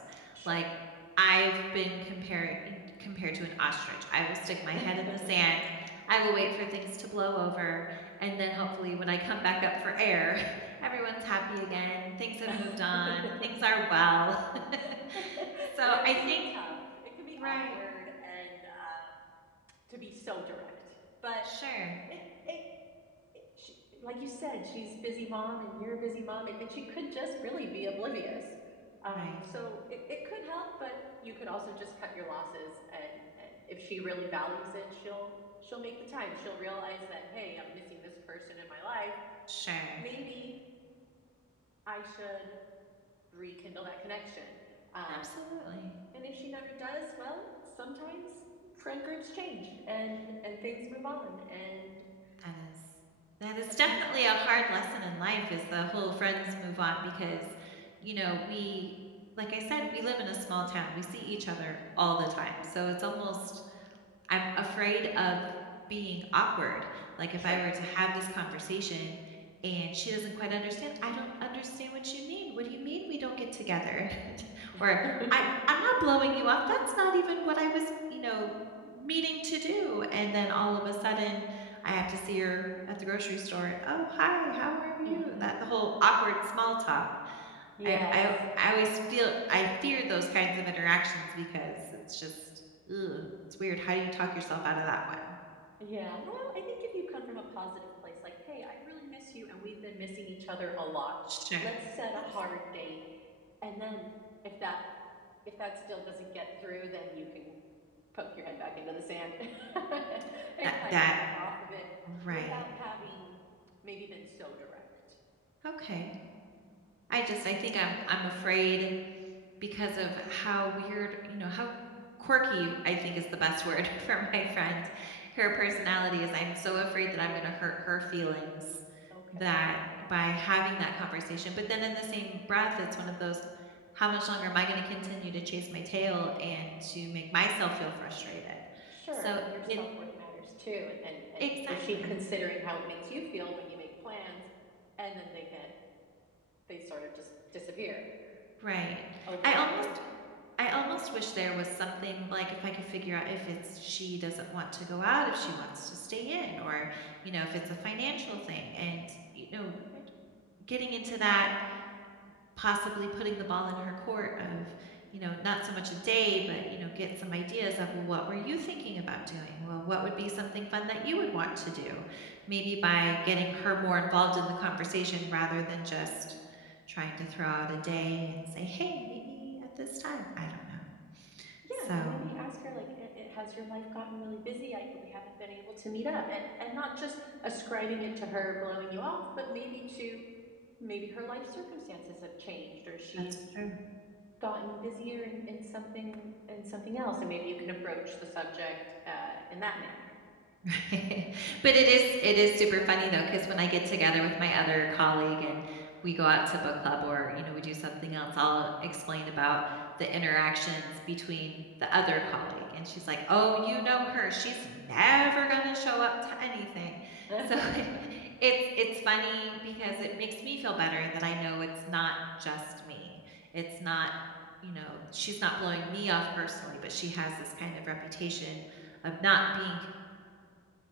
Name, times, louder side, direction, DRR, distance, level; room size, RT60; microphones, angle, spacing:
voice 1, 0.1-0.6 1.2-14.5 15.1-15.4 15.8-16.4 17.4-17.8 21.5-22.0 29.1-29.4 39.5-40.0 45.1-46.0 52.4-52.8 53.4-58.9 59.4-63.4 64.3-65.4 65.9-69.4 69.6-75.0 75.3-75.4 75.7-77.8 78.1-78.5 78.8-91.8 92.1-92.3 92.9-93.3 93.6-95.2 101.5-101.7 110.9-111.1 112.1-112.6 115.6-116.1 117.1-118.9 119.7-121.7 122.2-128.6 129.3-129.8 130.1-133.4 133.9-139.0 139.2-139.4 139.7-139.8 141.4-141.8 148.6-149.8 150.6-159.1 159.3-159.7 160.7-161.8 162.6-176.1 176.5-180.9 181.2-181.6 181.9-182.2 193.2-193.3 193.5-193.8 200.6-217.8 218.1-222.1 222.4-224.1 224.6-229.9, right 4 dB, 50° right, 4 dB, 0.4 m, -32 dB
voice 2, 4.7-5.3 12.4-13.5 14.8-19.1 19.9-21.0 21.2-21.5 22.1-22.6 23.6-28.4 29.0-31.0 31.2-35.3 35.6-39.1 40.0-40.5 41.9-42.6 43.3-44.6 44.9-45.4 46.1-47.5 47.8-48.3 48.8-52.0 53.7-54.0 67.4-67.6 74.7-74.9 75.2-75.5 85.0-85.5 87.8-88.2 95.8-101.1 101.6-103.3 103.6-104.1 104.4-104.8 105.5-107.5 108.1-111.9 112.3-113.4 113.8-114.8 129.1-129.5 138.9-144.4 145.0-145.7 146.7-148.4 149.3-150.0 159.7-160.0 181.6-190.2 190.8-193.4 194.4-198.8 199.1-200.2 217.3-218.0, right 1 dB, 10° right, -2 dB, 0.8 m, -41 dB
8.9 x 7.3 x 3.2 m, 2.1 s
head